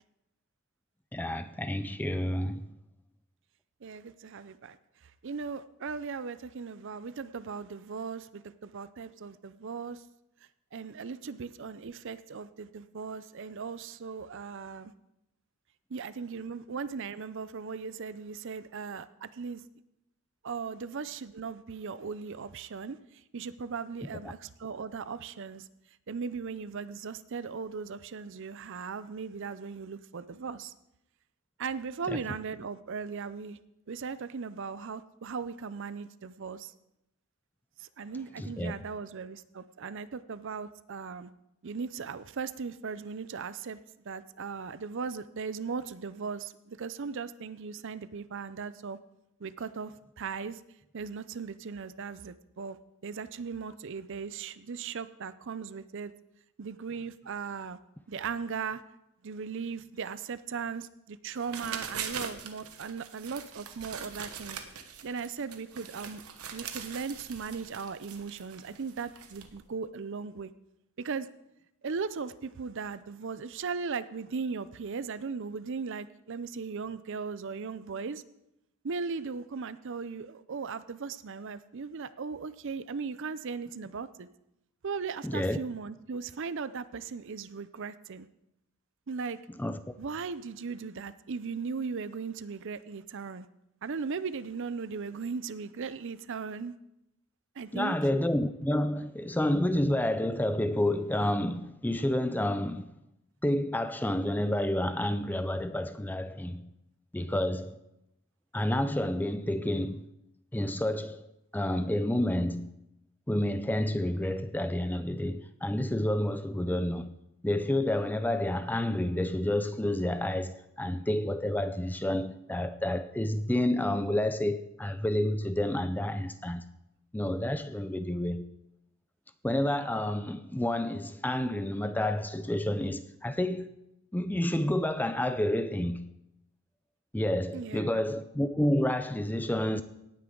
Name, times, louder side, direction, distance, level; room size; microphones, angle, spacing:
voice 1, 1.1-2.7 32.1-32.2 38.4-38.7 85.2-85.6 89.6-89.8 97.7-102.9 103.4-106.7 107.1-107.8 108.5-110.0 110.5-111.3 111.5-112.7 113.3-117.1 117.4-126.7 127.1-128.5 129.4-133.7 134.1-136.1 137.1-139.8, left 1 dB, 10° left, 0.5 m, -29 dB
voice 2, 3.8-4.8 5.2-10.0 10.7-14.9 15.9-19.6 20.4-23.0 23.3-25.7 26.1-30.7 31.6-33.6 33.9-36.7 37.8-41.3 41.6-43.8 44.1-49.0 49.4-50.6 50.9-52.8 53.0-56.1 56.6-57.8 58.1-58.8 59.2-64.6 65.0-66.2 66.5-70.5 71.0-71.3 71.8-78.2 78.8-84.3 84.8-88.3 89.1-89.4 90.0-93.5 93.8-96.7 97.6-98.0 137.5-138.0, right 5 dB, 60° right, 0.5 m, -38 dB
sound 1, 61.4-69.6, right 7 dB, 90° right, 1.2 m, -42 dB
17.5 x 9.5 x 3.8 m
head